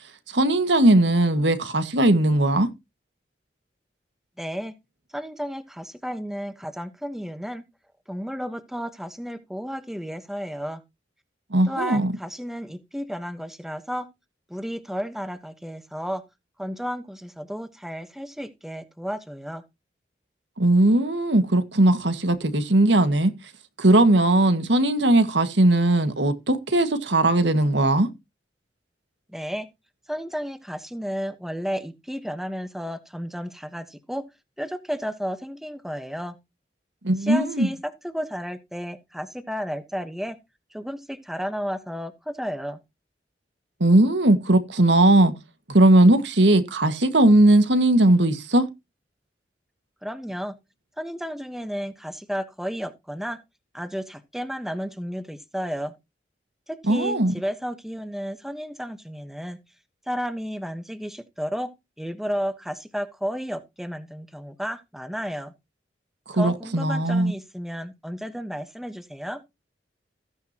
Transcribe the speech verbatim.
선인장에는 왜 가시가 있는 거야? 네, 선인장에 가시가 있는 가장 큰 이유는 동물로부터 자신을 보호하기 위해서예요. 또한 어허, 가시는 잎이 변한 것이라서 물이 덜 날아가게 해서 건조한 곳에서도 잘 살 수 있게 도와줘요. 오, 그렇구나. 가시가 되게 신기하네. 그러면 선인장의 가시는 어떻게 해서 자라게 되는 거야? 네, 선인장의 가시는 원래 잎이 변하면서 점점 작아지고 뾰족해져서 생긴 거예요. 씨앗이 음, 싹트고 자랄 때 가시가 날 자리에 조금씩 자라나와서 커져요. 오, 그렇구나. 그러면 혹시 가시가 없는 선인장도 있어? 그럼요. 선인장 중에는 가시가 거의 없거나 아주 작게만 남은 종류도 있어요. 특히 어, 집에서 키우는 선인장 중에는 사람이 만지기 쉽도록 일부러 가시가 거의 없게 만든 경우가 많아요. 더 궁금한 그렇구나. 점이 있으면 언제든 말씀해 주세요.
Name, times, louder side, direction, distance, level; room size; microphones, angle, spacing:
voice 1, 0.3-2.7 11.5-12.1 20.6-23.3 23.8-28.1 37.0-37.7 43.8-45.3 45.7-48.6 56.9-57.3 66.3-67.3, right 1 dB, 85° right, 1.9 m, -19 dB
voice 2, 4.4-4.7 5.1-7.7 8.1-10.8 11.7-14.1 14.5-16.2 16.6-19.6 29.3-29.7 30.1-34.2 34.6-36.4 37.2-40.4 40.7-42.8 50.0-50.6 51.0-53.4 53.7-55.9 56.7-59.6 60.1-61.7 62.0-65.5 66.3-69.4, equal, ahead, 1.2 m, -32 dB
15.0 x 10.0 x 3.0 m
head